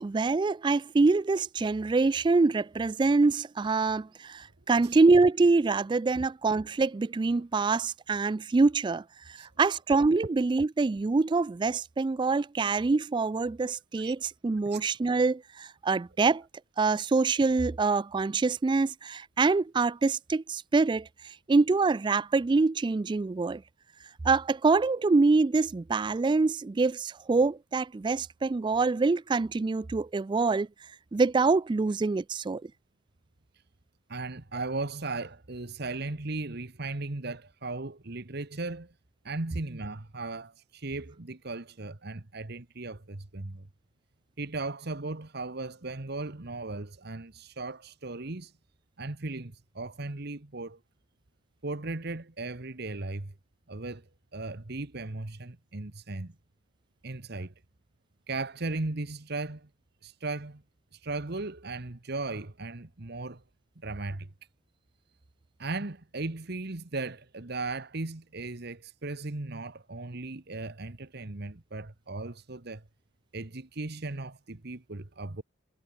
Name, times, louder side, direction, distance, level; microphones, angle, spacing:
voice 1, 0.0-16.4 16.8-23.6 24.2-30.7 31.1-32.7, right 3 dB, 25° right, 0.3 m, -25 dB
voice 2, 34.1-38.9 39.2-43.7 44.4-48.5 49.0-50.8 51.6-53.3 53.7-54.0 54.3-56.3 57.0-57.5 58.3-59.7 60.0-60.6 61.0-63.4 63.8-64.3 65.6-72.8 73.3-75.4, right 3 dB, 55° right, 1.3 m, -37 dB
head